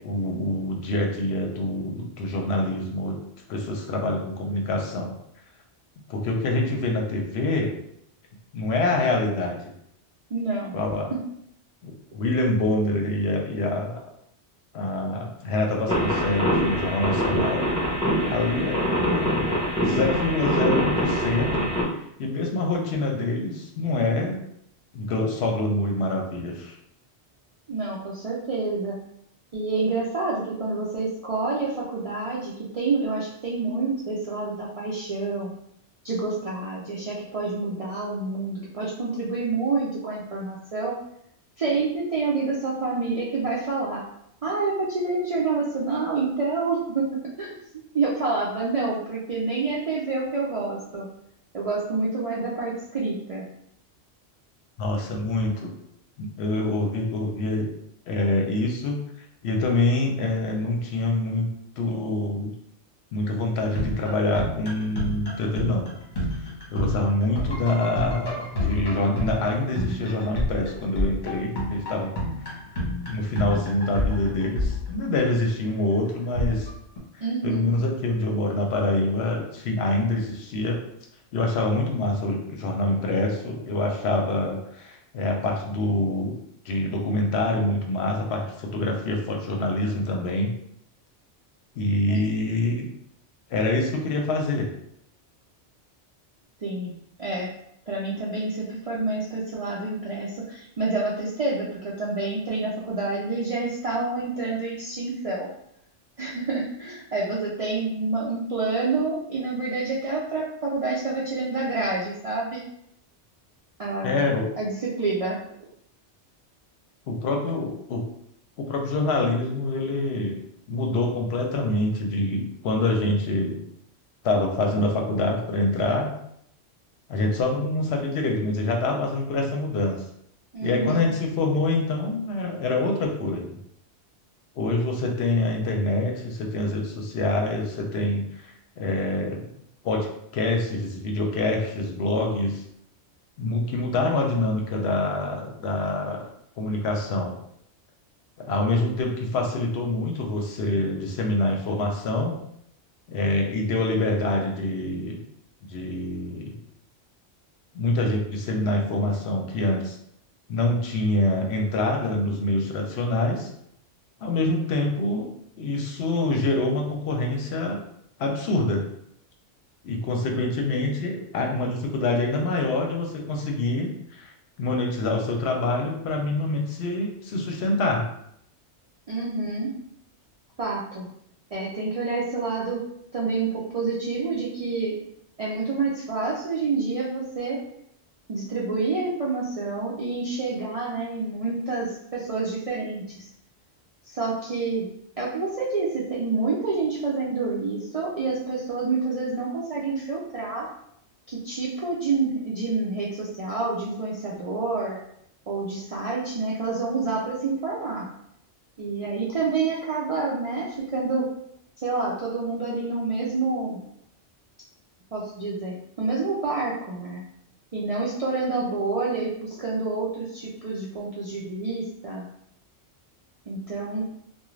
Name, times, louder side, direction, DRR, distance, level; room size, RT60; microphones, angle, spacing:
voice 1, 0.0-3.2 3.5-5.1 6.1-7.7 8.5-9.7 10.7-11.1 11.8-14.0 14.7-17.6 18.3-21.7 22.2-24.4 24.9-26.8 54.8-55.7 56.2-57.7 58.1-59.0 59.4-61.5 61.8-62.5 63.1-65.9 66.7-72.1 72.5-72.6 73.0-76.7 77.1-80.8 81.3-86.4 86.6-90.5 91.8-92.9 93.5-94.7 114.0-114.5 117.1-118.1 118.6-120.4 120.7-123.6 124.2-126.1 127.1-130.0 130.6-133.6 134.6-139.5 139.8-140.1 140.3-142.6 143.4-146.2 146.6-147.4 148.4-152.4 153.1-155.2 155.7-156.6 157.7-160.0 160.5-163.5 164.2-165.3 165.6-167.8 168.2-168.9 169.8-178.1, left 2 dB, 70° left, 1 dB, 0.8 m, -26 dB
voice 2, 10.3-10.8 27.7-29.0 29.5-35.5 36.0-41.0 41.6-44.0 44.4-47.6 47.9-51.1 51.5-53.4 77.2-77.7 92.1-92.3 96.6-97.5 97.9-105.5 106.2-112.6 113.8-114.3 114.6-115.4 130.5-131.1 179.1-179.7 180.6-181.1 181.5-182.8 183.1-185.0 185.4-187.6 188.3-193.3 194.0-194.9 195.2-200.7 201.3-205.0 205.5-208.1 208.8-211.3 211.8-213.8 215.1-217.2 217.7-222.3 223.5-224.1, right 3 dB, 55° right, -6 dB, 0.4 m, -28 dB
sound 1, 15.9-21.8, equal, 5° left, 0.7 m, -24 dB
Slow cloud Synth music, 63.6-75.5 76.3-77.0, left 1 dB, 45° left, 1.0 m, -29 dB
2.4 x 2.2 x 3.1 m, 0.72 s
omnidirectional pair, 1.2 m